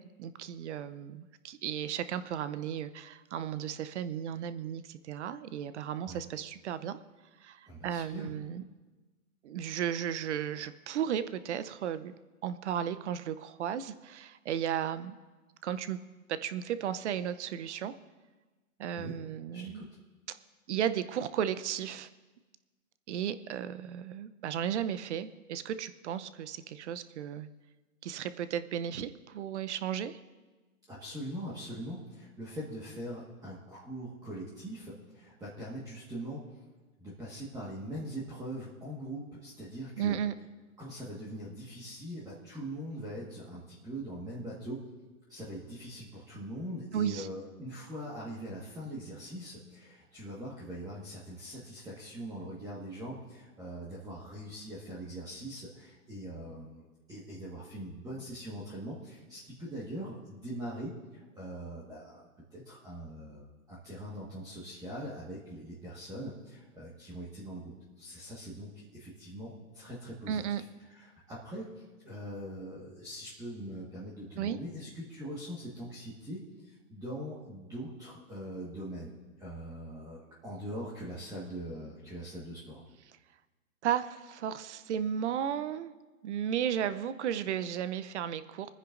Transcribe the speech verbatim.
qui, hem, qui et chacun peut ramener, heu, un membre de sa famille, un ami et cetera et apparemment ça se passe super bien. Ah bah, super. Hem, je je je je pourrais peut-être, heu, lui en parler quand je le croise et il y a, mmh, quand tu me bah, tu me fais penser à une autre solution. Oui, je Hem, t'écoute. il y a des cours collectifs et heu, bah, j'en ai jamais fait. Est-ce que tu penses que c'est quelque chose que qui serait peut-être bénéfique pour échanger? Absolument, absolument. Le fait de faire un cours collectif va te permettre justement de passer par les mêmes épreuves en groupe. C'est-à-dire Mmh que mh. quand ça va devenir difficile, et bah, tout le monde va être un petit peu dans le même bateau. Ça va être difficile pour tout le monde Oui. et heu, une fois arrivé à la fin de l'exercice, tu vas voir qu'il va y avoir une certaine satisfaction dans le regard des gens, heu, d'avoir réussi à faire l'exercice et hem et et d'avoir fait une bonne session d'entraînement. Ce qui peut d'ailleurs démarrer, heu, bah, peut-être un, heu, un terrain d'entente sociale avec les les personnes, heu, qui ont été dans le groupe. C'est ça, c'est donc effectivement très, très Mmh mh. positif. Après, heu, si je peux me permettre de te Oui. demander, est-ce que tu ressens cette anxiété dans d'autres, heu, domaines, heu, en dehors que la salle de, heu, que la salle de sport? Pas forcément, mais j'avoue que je vais jamais faire mes cours.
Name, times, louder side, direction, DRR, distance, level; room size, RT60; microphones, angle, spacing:
voice 1, 0.2-7.0 7.4-8.6 9.4-12.1 12.4-15.2 15.6-16.0 16.3-17.9 18.8-19.8 20.7-22.1 23.1-27.5 28.0-30.2 40.0-40.3 46.9-47.3 70.3-70.6 74.4-74.6 83.8-85.9 86.2-88.7, right 9 dB, 50° right, 13 dB, 0.8 m, -34 dB
voice 2, 7.7-8.3 19.0-19.2 19.5-20.0 30.9-36.6 37.0-40.2 40.8-44.8 45.3-62.2 62.5-70.6 70.9-79.1 79.4-82.8, equal, 10° right, -7 dB, 1.6 m, -42 dB
25.5 x 10.0 x 2.6 m, 1.2 s
hypercardioid pair, 150°, 43 cm